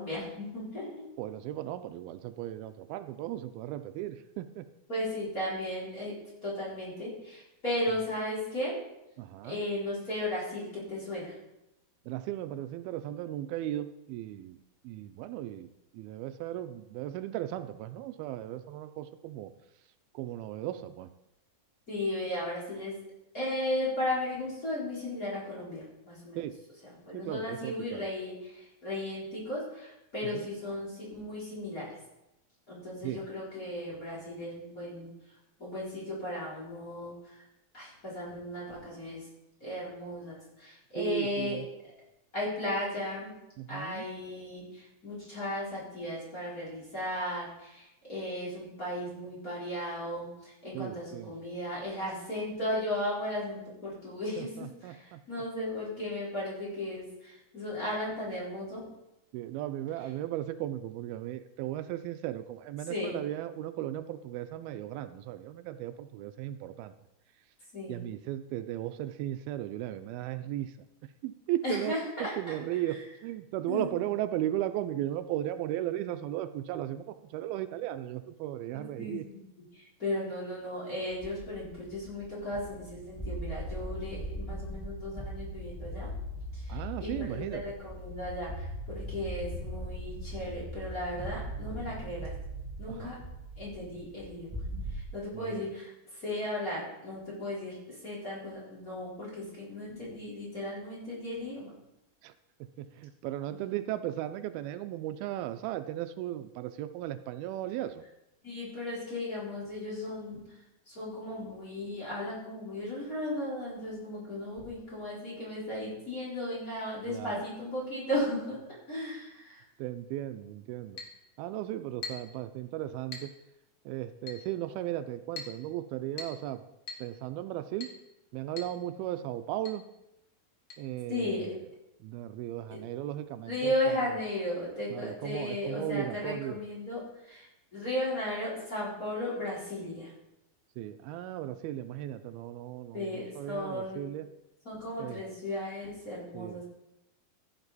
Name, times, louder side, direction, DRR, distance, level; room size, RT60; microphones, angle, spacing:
voice 1, 0.0-1.1 4.9-6.1 6.4-8.7 9.4-11.3 21.9-22.9 23.3-26.4 27.0-31.9 32.7-35.1 35.6-37.4 37.7-39.2 39.6-41.6 42.3-43.3 43.7-54.5 54.9-58.8 62.9-63.2 67.7-68.0 71.6-72.6 72.9-73.0 73.7-73.9 78.7-79.4 79.7-86.1 86.5-88.7 88.9-92.3 92.8-93.2 93.6-94.5 94.9-95.9 96.2-97.8 98.0-101.7 103.5-103.6 108.4-110.4 110.9-119.6 131.1-131.5 133.5-137.5 137.7-140.1 142.9-144.0 144.7-146.7, left 1 dB, 20° left, -6 dB, 4.1 m, -35 dB
voice 2, 1.2-4.7 9.2-9.6 12.1-14.6 14.8-15.7 15.9-19.5 20.1-21.1 26.4-26.6 27.1-28.1 30.2-30.5 33.0-33.3 41.0-41.7 43.6-44.1 50.7-51.3 54.4-55.2 59.3-66.9 67.9-70.7 71.2-71.9 72.2-79.3 86.7-87.6 92.9-93.1 95.3-95.7 102.2-102.3 102.6-108.0 117.1-117.4 119.8-121.0 121.4-123.3 123.9-126.6 127.0-127.9 128.3-129.8 130.8-131.7 132.0-134.1 134.9-136.6 140.8-144.3 145.0-145.2 146.3-146.6, right 13 dB, 85° right, 10 dB, 2.4 m, -36 dB
sound 1, 81.1-95.0, right 1 dB, 25° right, 0.6 m, -40 dB
Chink clink, 121.0-121.2 122.0-122.3 123.1-123.3 124.3-124.5 125.4-125.6 126.2-126.4 126.9-127.1 127.8-128.0 128.6-128.8 129.0-129.1 129.6-129.8 130.7-130.8, left 4 dB, 55° left, 1.2 m, -42 dB
15.0 x 7.9 x 4.1 m, 0.89 s
omnidirectional pair, 4.3 m